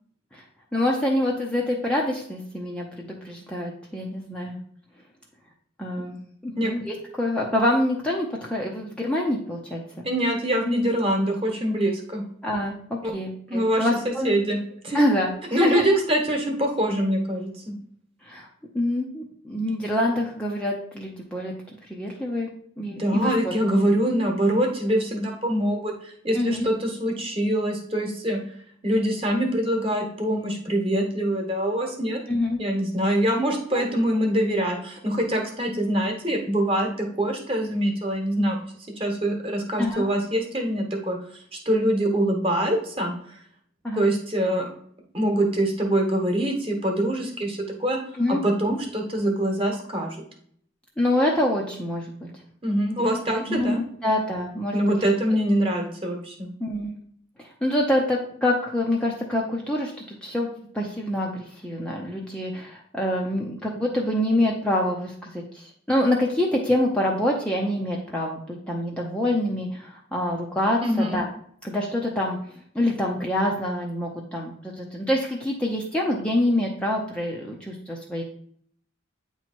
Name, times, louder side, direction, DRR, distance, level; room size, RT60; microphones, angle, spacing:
voice 1, 0.7-4.6 5.8-9.8 12.4-14.4 14.9-15.8 18.2-18.5 18.7-21.5 21.9-22.5 22.8-23.9 26.3-26.7 32.3-32.6 33.7-33.9 39.8-40.1 43.8-44.0 48.2-48.4 51.0-52.3 53.5-54.8 56.6-56.9 57.4-60.5 60.7-71.3 71.6-72.4 72.7-78.2, left 1 dB, 5° left, -2 dB, 0.6 m, -26 dB
voice 2, 10.0-12.2 13.0-13.1 13.5-13.9 14.2-14.6 14.8-15.0 15.5-17.7 23.0-28.4 28.8-32.2 32.6-38.6 39.0-41.2 41.6-43.4 44.0-44.7 45.1-48.0 48.3-50.2 52.6-53.8 54.7-56.5 70.8-71.2, right 1 dB, 30° right, 2 dB, 1.2 m, -24 dB
8.8 x 3.0 x 4.3 m, 0.63 s
head